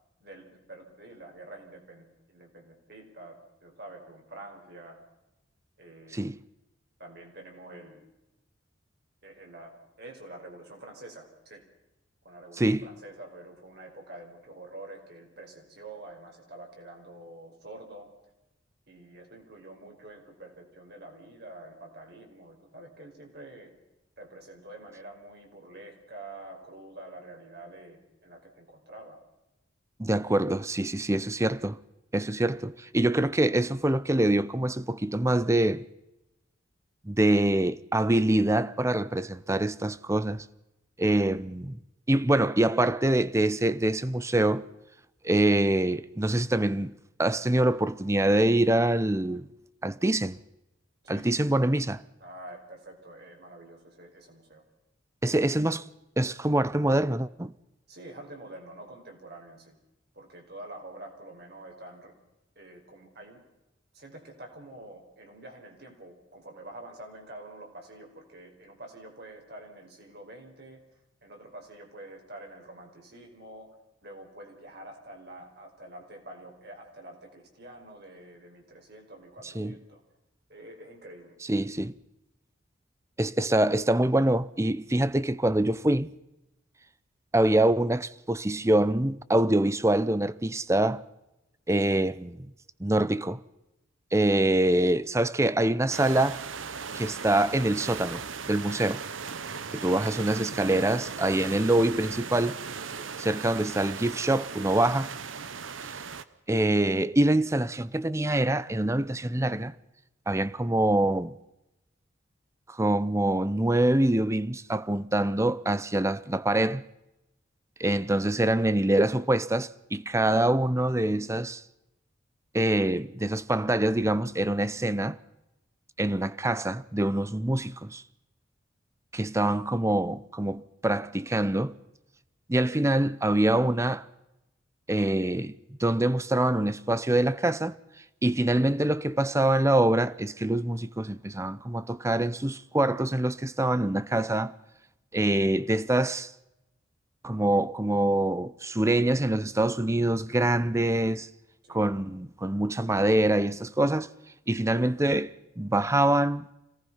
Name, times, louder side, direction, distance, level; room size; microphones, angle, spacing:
voice 1, 0.2-5.0 5.8-6.3 7.0-8.1 9.2-11.6 12.2-18.1 18.9-23.7 24.2-29.2 32.5-32.7 51.0-51.6 52.2-54.6 57.9-59.7 60.1-62.1 62.6-63.4 63.9-70.8 71.2-73.7 74.0-80.0 80.5-81.4 101.3-101.5 102.9-103.2 105.4-105.7 151.6-151.9, right 1 dB, 55° right, 5.3 m, -47 dB
voice 2, 12.6-12.9 30.0-31.8 32.1-35.8 37.0-40.5 41.0-41.8 42.1-44.7 45.2-46.9 47.2-49.5 49.8-50.4 51.1-52.0 55.2-55.9 56.2-57.5 79.6-79.7 81.5-81.9 83.2-86.1 87.3-91.0 91.7-92.5 92.8-93.4 94.1-96.4 96.9-99.0 99.7-102.6 103.2-105.1 106.5-109.7 110.3-111.3 112.7-116.8 117.8-121.6 122.5-125.2 126.0-128.0 129.1-131.7 132.5-134.0 134.9-135.5 135.8-137.8 138.2-144.5 145.1-146.3 147.2-151.3 151.7-154.1 154.5-156.5, right 1 dB, 15° right, 0.6 m, -25 dB
sound 1, 95.9-106.2, right 5 dB, 85° right, 1.1 m, -38 dB
26.0 x 18.5 x 5.7 m
head